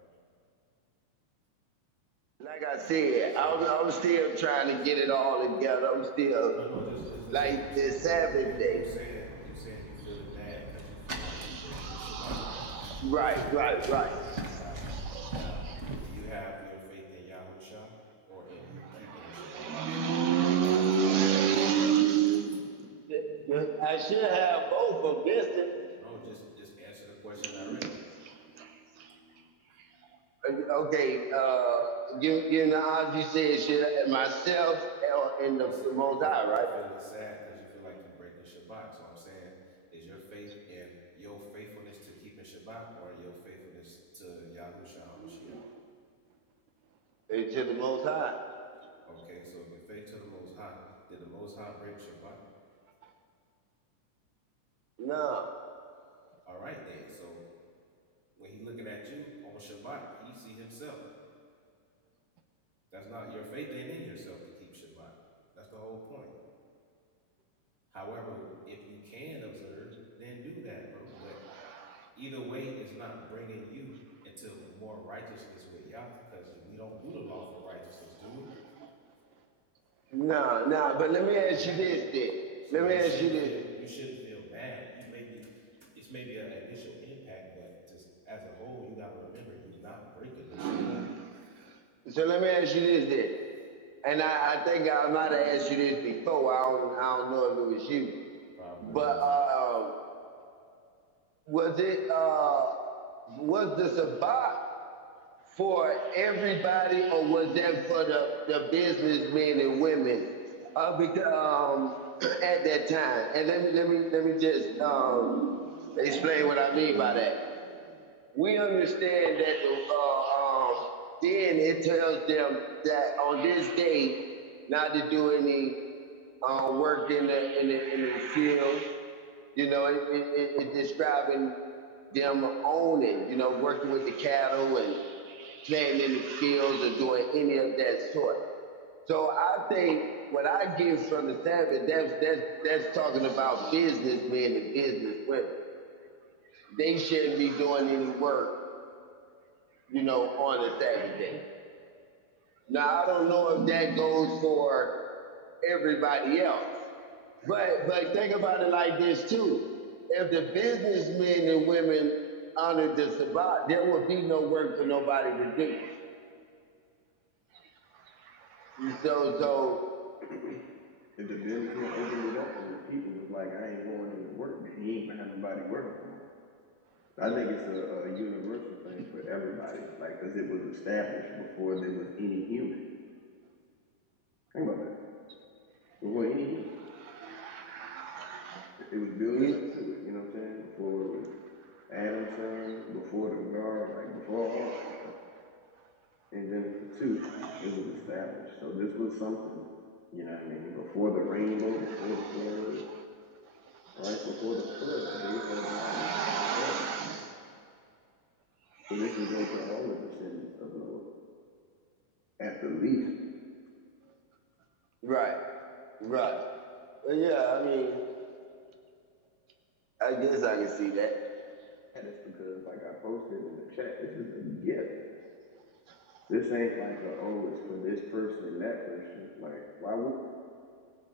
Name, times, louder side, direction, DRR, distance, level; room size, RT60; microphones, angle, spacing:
voice 1, 2.4-6.5 7.3-8.8 11.2-14.4 14.9-15.7 18.9-25.7 27.6-27.9 28.6-29.1 30.4-36.7 45.2-45.7 47.3-48.4 55.0-55.5 71.6-72.0 80.1-82.4 82.7-83.5 90.6-91.3 92.1-93.3 94.0-98.1 98.8-99.9 101.5-102.7 103.3-104.5 105.6-110.3 110.8-112.0 112.2-117.8 118.3-120.9 121.2-122.6 122.8-124.1 124.7-125.7 126.4-129.0 129.6-131.5 132.1-138.4 139.1-140.0 140.3-145.5 146.7-148.5 149.9-151.4 152.7-154.9 155.6-156.7 157.4-159.6 160.1-162.1 162.6-166.0 168.3-169.8 171.8-172.6 187.0-188.7 189.3-189.5 197.4-197.6 202.1-202.3 203.9-204.2 204.9-207.3 208.8-209.6 213.0-213.1 215.0-215.4 216.0-216.4 217.0-218.0 220.0-221.1, right 6 dB, 80° right, 6 dB, 2.4 m, -28 dB
voice 2, 6.5-12.9 14.5-14.8 15.3-15.7 16.0-17.9 18.3-20.0 26.0-28.0 35.6-39.5 39.9-45.6 49.1-50.8 51.1-52.4 56.5-57.4 58.4-61.0 62.9-65.1 65.5-66.3 67.9-71.4 72.2-73.9 74.2-78.5 81.4-81.8 82.6-91.0 98.6-99.4, right 1 dB, 25° right, -5 dB, 2.7 m, -45 dB
sound 1, 6.7-16.4, right 1 dB, 55° right, 0.8 m, -41 dB
voice 3, 170.3-170.7 171.2-176.2 177.2-182.8 184.5-184.9 186.0-186.7 188.8-191.3 191.9-195.1 196.3-197.2 197.6-199.6 200.1-202.8 203.9-206.7 208.9-211.0 212.4-213.1 221.9-224.8 226.3-230.1, left 2 dB, 70° left, -1 dB, 1.0 m, -35 dB
21.0 x 15.0 x 2.7 m, 2.3 s
omnidirectional pair, 3.7 m